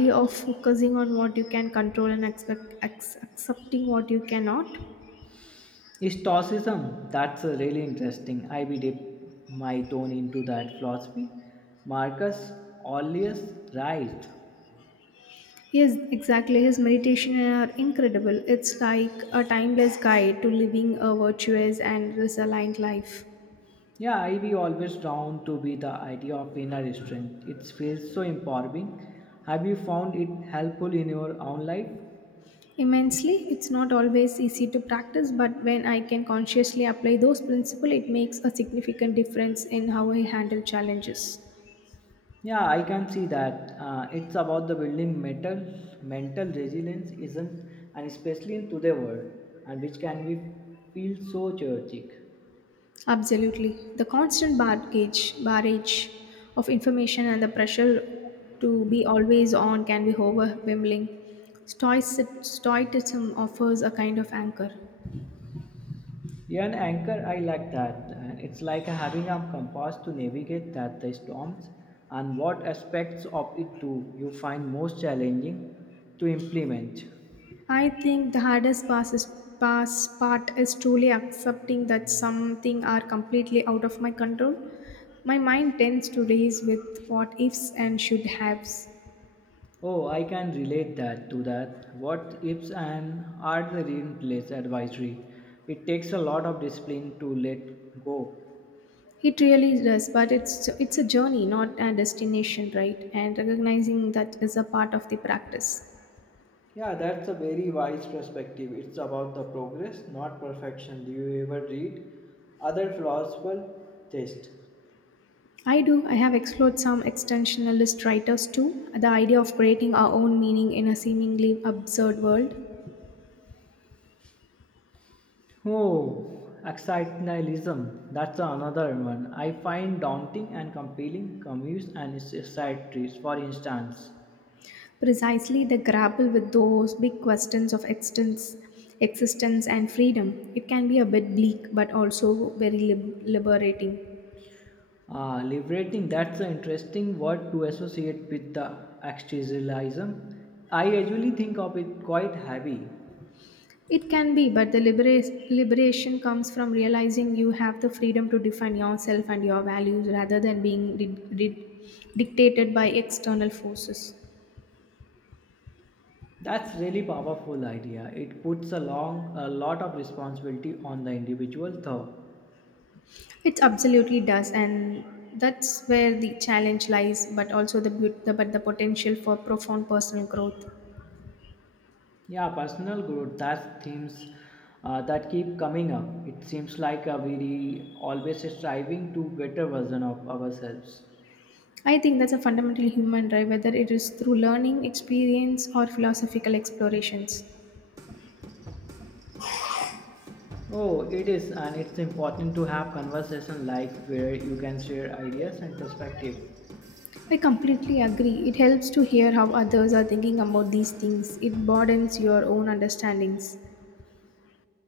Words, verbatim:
of focusing on what you can control and expect, ex- accepting what you cannot. Stoicism, that's uh, really interesting. I will dip my tone into that philosophy. Marcus Aurelius, right? Yes, exactly. His meditation are incredible. It's like a timeless guide to living a virtuous and resilient life. Yeah, I be always drawn to be the idea of inner strength. It feels so empowering. Have you found it helpful in your own life? Immensely, it's not always easy to practice, but when I can consciously apply those principles, it makes a significant difference in how I handle challenges. Yeah, I can see that. Uh, it's about the building mental mental resilience, isn't, and especially in today's world, and which can be feel so chaotic. Absolutely. The constant barrage, barrage of information and the pressure to be always on can be overwhelming. Stoici- Stoicism offers a kind of anchor. Yeah, an anchor, I like that. And it's like having a compass to navigate that the storms. And what aspects of it do you find most challenging to implement? I think the hardest pass is, pass part is truly accepting that something are completely out of my control. My mind tends to race with what ifs and should haves. Oh, I can relate that to that. What ifs and are the relentless advisory. It takes a lot of discipline to let go. It really does, but it's it's a journey, not a destination, right? And recognizing that is a part of the practice. Yeah, that's a very wise perspective. It's about the progress, not perfection. Do you ever read other philosophical texts? I do. I have explored some extensionalist writers too. The idea of creating our own meaning in a seemingly absurd world. Oh, excitation. That's another one. I find daunting and compelling commutes and societies, for instance. Precisely, they grapple with those big questions of existence, existence and freedom. It can be a bit bleak, but also very lib- liberating. Ah, liberating, that's an interesting word to associate with the existentialism. I usually think of it quite heavy. It can be, but the libera- liberation comes from realizing you have the freedom to define yourself and your values rather than being di- di- dictated by external forces. That's really powerful idea. It puts a long a lot of responsibility on the individual though. It absolutely does, and that's where the challenge lies, but also the, beaut- the but the potential for profound personal growth. Yeah, personal growth, that's themes uh, that keep coming up. It seems like a very always striving to better version of ourselves. I think that's a fundamental human drive, whether it is through learning, experience, or philosophical explorations. Oh, it is, and it's important to have conversation like where you can share ideas and perspective. I completely agree. It helps to hear how others are thinking about these things. It broadens your own understandings.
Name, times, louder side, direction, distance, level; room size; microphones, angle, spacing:
voice 1, 0.0-2.9 3.5-4.6 15.3-15.4 15.7-23.2 26.9-27.1 32.8-41.4 53.1-56.1 56.6-58.0 58.6-61.1 61.8-64.7 77.7-79.2 79.6-84.6 85.2-86.8 87.1-88.8 99.2-105.7 115.7-122.5 134.6-138.5 139.0-140.4 140.7-144.0 153.9-161.5 162.1-164.1 173.1-175.1 175.3-180.5 191.8-197.4 199.4-200.0 205.3-205.5 207.3-213.5, left 5 dB, 85° left, 0.5 m, -23 dB
voice 2, 5.3-5.8 6.0-11.5 11.9-12.5 12.8-14.3 24.0-29.1 29.4-32.1 42.4-49.4 49.7-50.7 50.9-52.2 65.0-71.7 72.1-75.7 76.2-77.1 89.8-95.4 95.7-97.7 98.0-98.3 106.8-112.1 112.6-113.9 114.1-114.5 125.6-134.1 145.1-150.4 150.7-153.3 166.4-172.2 182.3-191.0 200.7-206.5, equal, 5° left, 0.6 m, -31 dB
sound 1, 198.0-205.0 205.3-212.4, right 1 dB, 20° right, 2.2 m, -45 dB
26.5 x 13.5 x 9.2 m
head